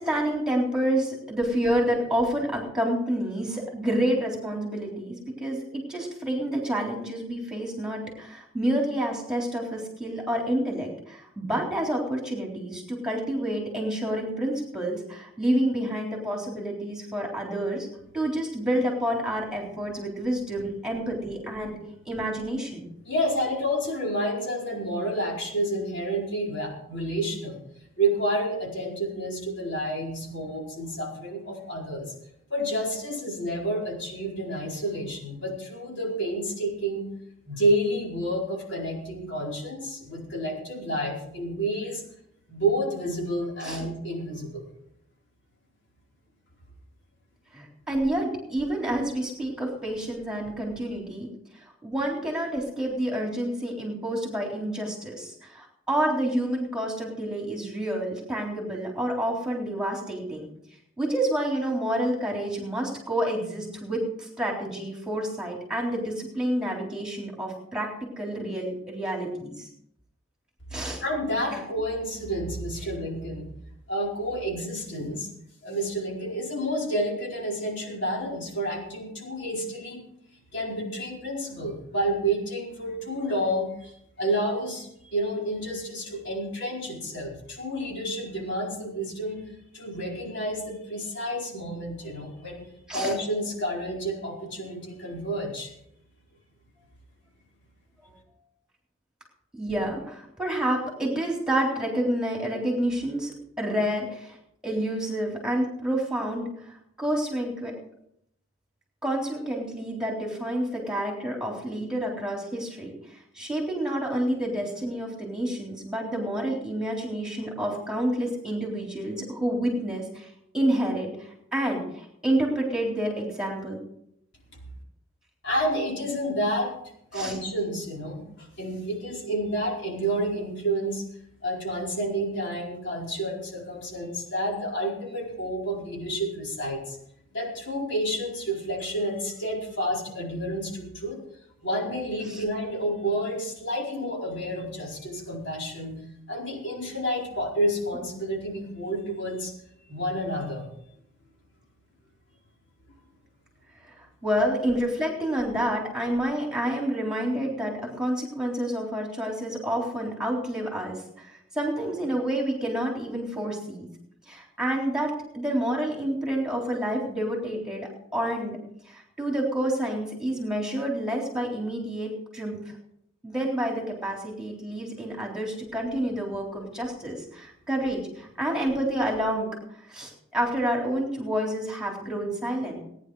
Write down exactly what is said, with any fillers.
Understanding tempers the fear that often accompanies great responsibilities because it just framed the challenges we face not merely as test of a skill or intellect but as opportunities to cultivate ensuring principles, leaving behind the possibilities for others to just build upon our efforts with wisdom, empathy, and imagination. Yes, and it also reminds us that moral action is inherently ra- relational, requiring attentiveness to the lives, hopes, and suffering of others. For justice is never achieved in isolation, but through the painstaking daily work of connecting conscience with collective life in ways both visible and invisible. And yet, even as we speak of patience and continuity, one cannot escape the urgency imposed by injustice, or the human cost of delay is real, tangible, or often devastating. Which is why, you know, moral courage must coexist with strategy, foresight, and the disciplined navigation of practical real realities. And that coincidence, Mister Lincoln, uh, coexistence, uh, Mister Lincoln, is the most delicate and essential balance, for acting too hastily can betray principle, while waiting for too long allows you know injustice to entrench itself. True leadership demands the wisdom to recognize the precise moment, you know, when conscience, courage, and opportunity converge. Yeah, perhaps it is that recogni- recognitions rare, elusive, and profound consequently that defines the character of leader across history, shaping not only the destiny of the nations but the moral imagination of countless individuals who witness, inherit, and interpreted their example. And it is in that conscience, you know in it is in that enduring influence, uh, transcending time, culture, and circumstance, that the ultimate hope of leadership resides. That through patience, reflection, and steadfast adherence to truth, one may leave behind a world slightly more aware of justice, compassion, and the infinite po- responsibility we hold towards one another. Well, in reflecting on that, I might I am reminded that the consequences of our choices often outlive us, sometimes in a way we cannot even foresee, and that the moral imprint of a life devoted and to the cosines is measured less by immediate triumph than by the capacity it leaves in others to continue the work of justice, courage, and empathy along after our own voices have grown silent.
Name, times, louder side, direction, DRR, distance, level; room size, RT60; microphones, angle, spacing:
voice 1, 0.0-17.9 18.1-21.8 22.1-22.8 43.6-43.9 47.5-51.3 51.5-60.5 61.0-69.7 70.7-71.0 71.5-71.6 72.8-72.9 92.9-93.1 98.1-98.2 99.5-104.4 104.6-106.7 107.0-107.7 109.0-123.8 127.1-127.4 142.3-142.4 153.8-163.9 164.3-168.6 168.9-172.7 173.2-179.5 179.8-182.8, right 1 dB, 5° right, -1 dB, 3.7 m, -29 dB
voice 2, 23.1-27.6 28.0-32.1 32.5-37.1 37.4-42.0 42.5-44.7 71.0-73.5 73.9-75.3 75.6-80.0 80.5-83.9 84.2-89.4 89.7-95.7 125.4-126.7 127.1-131.1 131.4-137.0 137.3-141.2 141.6-146.0 146.3-149.5 149.9-150.7 154.4-154.5, right 1 dB, 60° left, -2 dB, 4.7 m, -29 dB
19.5 x 10.5 x 4.8 m, 0.73 s
head